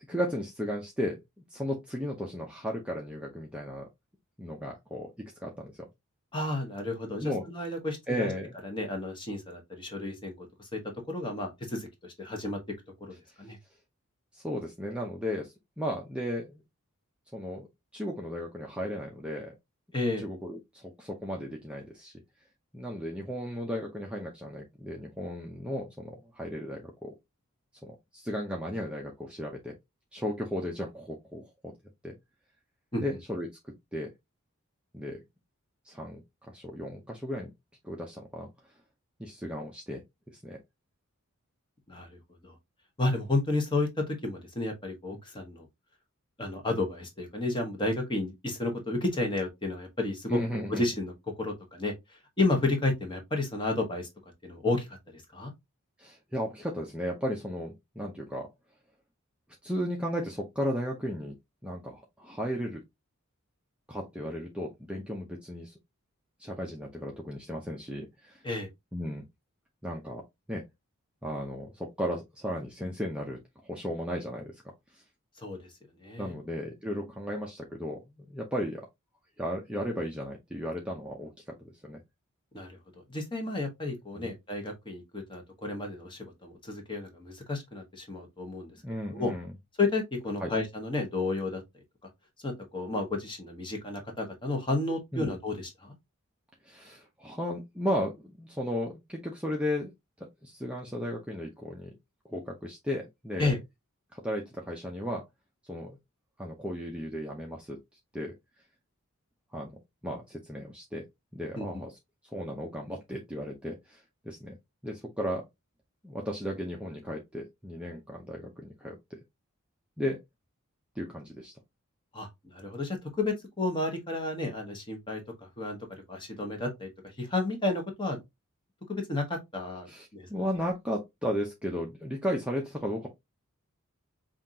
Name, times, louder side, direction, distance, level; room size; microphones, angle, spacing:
voice 1, 0.1-1.2 1.5-3.9 4.4-5.1 5.4-5.9 7.2-7.5 8.1-8.5 14.3-16.6 17.3-17.7 17.9-19.5 20.2-22.1 22.7-27.1 27.8-29.7 30.1-31.5 32.0-32.1 33.0-34.1 34.9-35.2 35.8-37.5 37.8-38.5 39.2-40.0 40.3-40.6 50.3-50.8 56.0-58.5 59.6-61.3 61.6-62.8 63.9-65.7 66.4-68.4 68.9-69.2 69.8-70.2 70.5-70.6 71.2-73.4 73.6-74.6 74.9-75.0 76.2-78.9 79.4-81.3 81.6-82.0 84.1-84.3 88.8-89.5 90.4-90.5 95.1-95.3 96.6-99.9 100.2-101.9 102.3-103.5 104.1-105.2 105.7-106.0 106.4-107.8 108.1-108.3 109.5-109.8 110.0-111.0 111.3-111.9 112.3-114.6 114.8-115.5 116.0-119.2 120.0-120.2 121.0-121.5 129.9-133.1, equal, 5° right, 0.6 m, -35 dB
voice 2, 6.3-8.3 8.6-10.8 11.1-12.6 13.0-13.6 19.9-20.3 32.9-33.0 41.9-42.2 42.4-42.5 43.0-45.7 46.4-51.9 52.4-54.1 54.4-55.5 68.4-68.7 75.4-75.7 76.0-76.4 82.5-82.8 83.1-88.7 89.1-89.3 89.8-91.6 92.4-95.9 103.4-103.6 111.5-111.8 122.1-125.8 126.1-126.9 127.2-128.2 128.9-130.3, left 2 dB, 20° left, 1.1 m, -32 dB
5.6 x 2.5 x 2.7 m
head